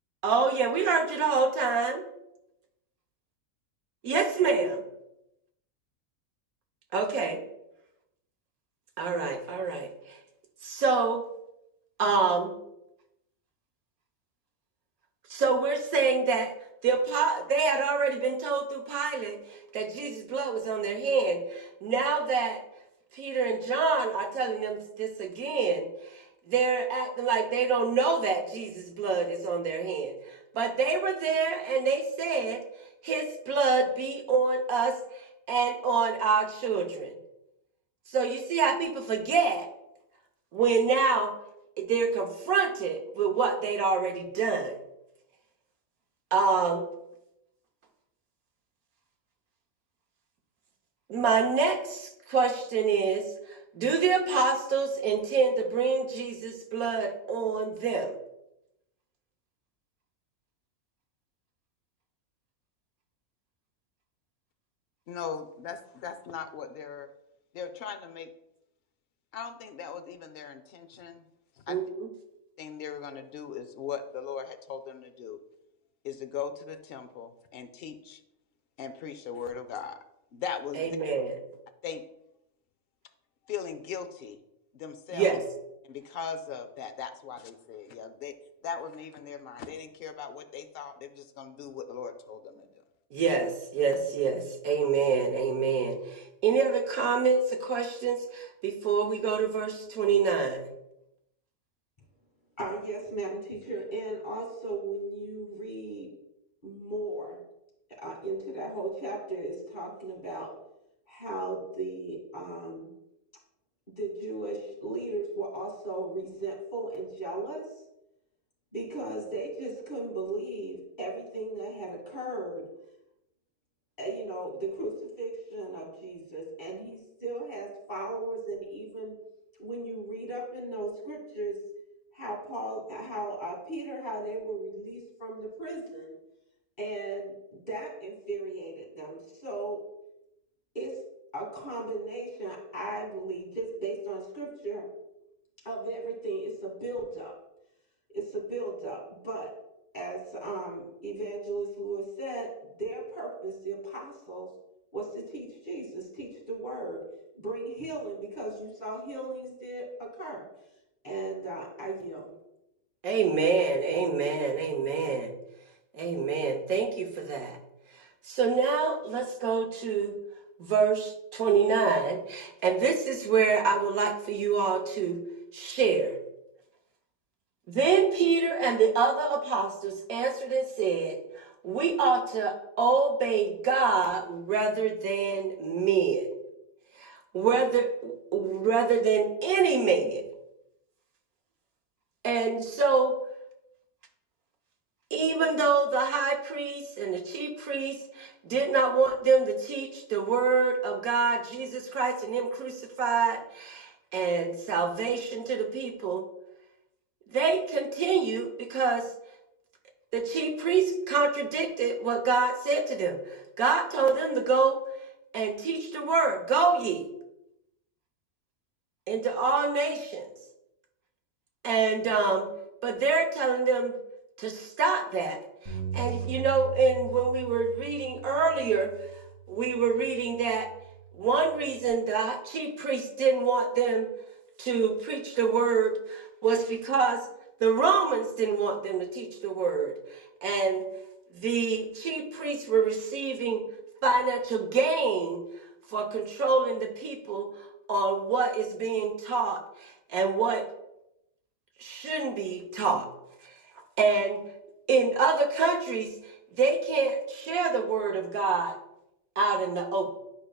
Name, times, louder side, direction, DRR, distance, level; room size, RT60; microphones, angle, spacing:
voice 1, 0.2-2.0 4.0-4.8 6.9-7.4 9.0-9.9 10.6-11.2 12.0-12.5 15.3-16.5 16.8-19.4 19.7-22.6 23.1-26.2 26.5-30.1 30.5-32.6 33.0-37.1 38.1-39.7 40.5-41.3 41.8-44.8 46.3-46.8 51.1-58.1 71.7-72.1 80.8-81.3 85.1-85.4 93.1-100.7 163.0-165.3 165.9-167.6 168.3-170.1 170.6-175.2 175.5-176.2 177.7-186.3 187.0-190.2 192.2-193.1 195.1-206.2 207.3-209.0 210.1-214.8 215.3-217.1 219.1-220.3 221.6-222.5 222.8-224.0 224.4-225.4 225.6-228.9 229.5-230.7 231.2-234.1 234.6-237.3 237.6-240.9 241.3-243.6 244.0-245.4 245.9-247.5 247.9-250.7 251.8-253.1 253.4-253.5 254.0-254.4 254.9-258.8 259.4-260.2, right 5 dB, 85° right, 3 dB, 1.4 m, -26 dB
voice 2, 65.1-67.1 67.5-68.3 69.3-71.3 71.7-71.8 72.6-75.4 76.0-78.2 78.8-80.0 80.3-81.0 81.8-82.0 83.5-84.4 84.7-85.4 85.9-88.4 88.6-92.7, left 7 dB, 65° left, 8 dB, 0.6 m, -39 dB
voice 3, 102.6-106.1 106.6-107.4 108.0-110.5 111.1-112.9 114.0-117.7 118.7-122.7 124.0-129.2 129.6-131.6 132.1-136.1 136.8-139.8 140.7-141.0 141.3-144.8 145.6-147.3 148.1-149.5 149.9-152.5 152.8-154.5 154.9-157.0 157.3-160.4 161.0-162.3, right 2 dB, 35° left, -3 dB, 2.4 m, -36 dB
Bass guitar, 225.7-231.9, right 8 dB, 45° right, 3.0 m, -39 dB
10.0 x 4.9 x 2.3 m, 0.83 s
omnidirectional pair, 1.5 m